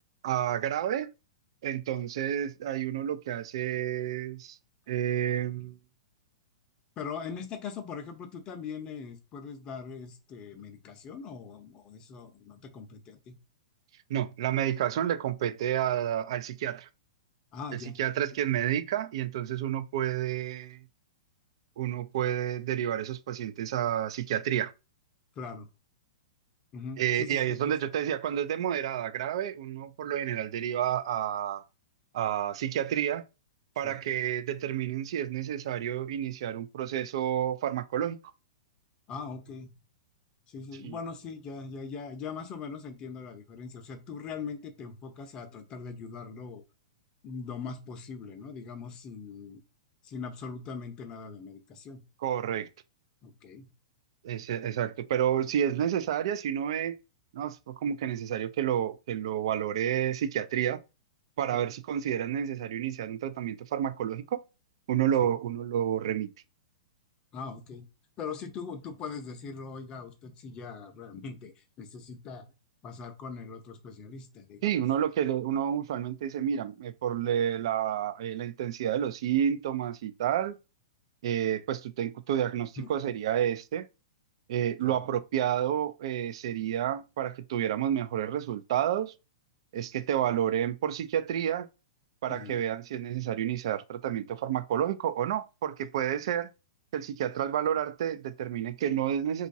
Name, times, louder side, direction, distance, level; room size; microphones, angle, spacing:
voice 1, 0.2-1.1 1.6-4.6 4.9-5.8 14.1-16.9 17.7-20.8 21.8-24.7 27.0-31.6 32.1-33.2 33.8-38.2 40.8-41.0 52.2-52.7 54.2-57.0 57.3-60.8 61.4-64.4 64.9-66.3 74.6-80.6 81.2-83.9 84.5-89.1 89.7-91.7 92.2-96.5 96.9-99.5, right 10 dB, 60° right, 0.4 m, -30 dB
voice 2, 7.0-13.4 17.5-18.0 25.4-25.7 26.7-27.7 33.8-34.0 39.1-39.7 40.5-46.6 47.2-49.6 50.0-52.0 53.2-53.7 61.5-61.7 65.2-65.3 67.3-67.8 68.2-72.4 72.8-74.8 82.8-82.9 84.8-85.1 92.3-92.6, left 5 dB, 30° left, 0.6 m, -41 dB
3.0 x 2.4 x 2.6 m
hypercardioid pair, 130°, 3 cm